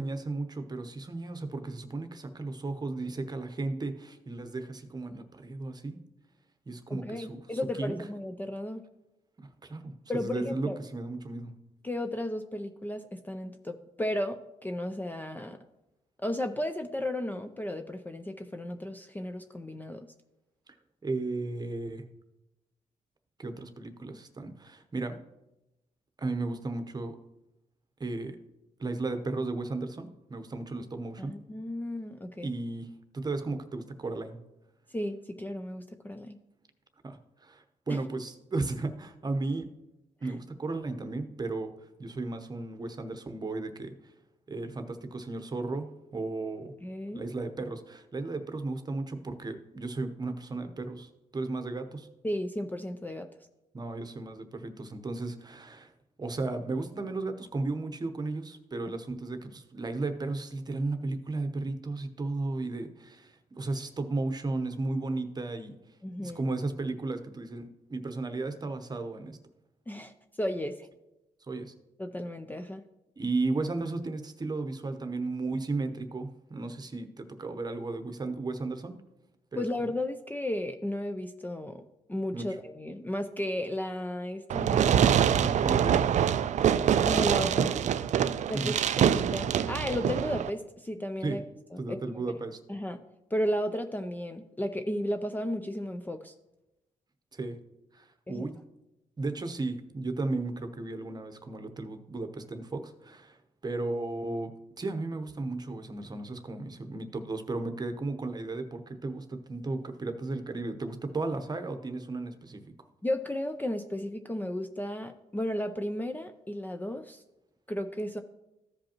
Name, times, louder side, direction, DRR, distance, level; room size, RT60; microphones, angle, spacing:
voice 1, 0.0-6.0 6.7-7.4 7.8-8.0 9.4-11.5 21.0-22.0 23.4-25.2 26.2-27.2 28.0-28.4 28.8-31.4 32.4-34.4 37.0-39.7 40.2-43.9 44.5-46.7 47.1-52.1 53.7-55.9 56.2-65.7 66.2-69.4 71.5-71.7 73.2-78.9 79.5-79.9 82.3-82.5 85.6-86.0 88.5-88.7 91.2-91.4 91.8-92.6 97.3-97.6 97.9-98.6 99.2-103.4 103.6-104.5 104.8-112.7, right 3 dB, 30° right, 8 dB, 0.9 m, -34 dB
voice 2, 6.9-8.8 10.1-10.8 11.8-15.6 16.2-20.1 31.2-32.5 34.9-36.4 37.9-38.0 40.2-40.3 46.8-47.2 52.2-53.3 66.0-66.4 69.9-70.1 70.4-70.9 72.0-72.8 79.5-81.8 82.1-85.6 87.0-87.8 88.5-91.4 91.7-92.0 92.7-93.0 93.3-96.3 98.3-98.5 113.0-117.2 117.7-118.2, left 1 dB, 10° left, 6 dB, 0.5 m, -34 dB
Fireworks, 84.5-90.5, right 9 dB, 60° right, 0.4 m, -25 dB
14.5 x 5.1 x 2.9 m, 0.94 s
cardioid pair, 80°, 14 cm